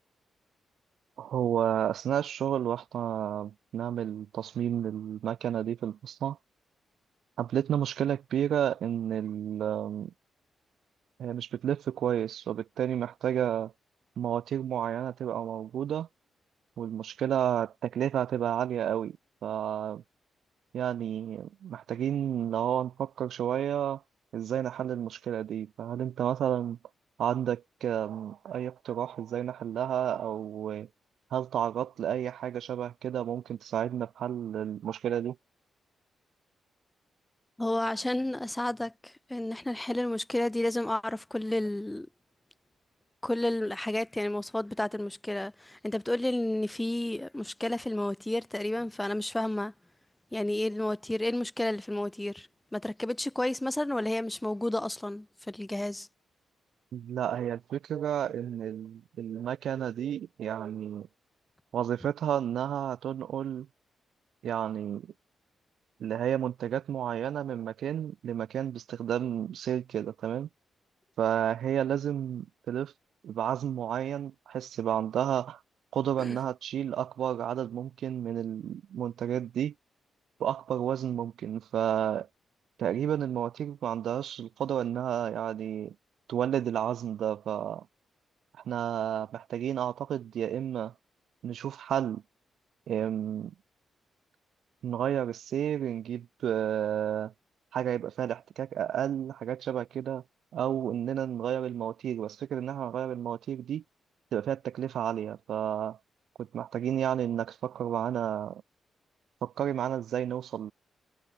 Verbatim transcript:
هو أثناء الشغل وإحنا بنعمل تصميم للمكنة دي في المصنع، قابلتنا مشكلة كبيرة إن ال... هي مش بتلف كويس، وبالتالي محتاجة مواتير معينة تبقى موجودة. والمشكلة التكلفة هتبقى عالية قوي. ف يعني محتاجين اللي هو نفكر شوية إزاي نحل المشكلة دي. فهل أنت مثلا عندك أم، أي اقتراح إزاي نحلها، أو هل تعرضت لأي حاجة شبه كده ممكن تساعدنا في حل المشكلة دي؟ هو عشان اساعدك ان احنا نحل المشكلة دي لازم اعرف كل ال... كل الحاجات، يعني المواصفات بتاعة المشكلة. انت بتقولي ان في مشكلة في المواتير تقريبا، فانا مش فاهمة يعني ايه المواتير، ايه المشكلة اللي في المواتير؟ ما تركبتش كويس مثلا، ولا هي مش موجودة اصلا في الجهاز؟ لا، هي الفكرة إن ال- المكنة دي يعني وظيفتها إنها تنقل يعني اللي هي منتجات معينة من مكان لمكان باستخدام سير كده، تمام. فهي لازم تلف بعزم معين بحيث يبقى عندها قدرة إنها تشيل أكبر عدد ممكن من المنتجات دي بأكبر وزن ممكن. فتقريبا المواتير ما عندهاش القدرة إنها يعني تولد العزم ده. فإحنا محتاجين أعتقد يا إما نشوف حل، إم، نغير السير، نجيب آه، حاجة يبقى فيها الاحتكاك أقل، حاجات شبه كده، أو إننا نغير المواتير. بس فكرة إن إحنا نغير المواتير دي تبقى فيها التكلفة عالية. فكنت محتاجين يعني إنك تفكر معانا، فكري معانا إزاي نوصل.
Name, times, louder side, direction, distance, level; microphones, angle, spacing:
voice 1, 1.2-6.4 7.4-10.1 11.2-13.7 14.2-16.1 16.8-19.2 19.4-20.0 20.7-24.0 24.3-26.8 27.2-30.9 31.3-35.4 56.9-61.1 61.7-63.7 64.4-65.1 66.0-70.5 71.2-72.9 73.2-75.6 75.9-79.7 80.4-82.3 82.8-85.9 86.3-87.9 88.7-90.9 91.4-92.2 92.9-93.5 94.8-97.3 97.7-100.2 100.5-103.8 104.3-106.0 106.4-108.6 109.4-110.7, right 10 dB, 70° right, 1.2 m, -31 dB
voice 2, 37.6-42.1 43.2-49.7 50.3-52.5 52.7-56.1 76.2-76.4, left 1 dB, 15° left, 0.4 m, -31 dB
hypercardioid pair, 40°, 0 cm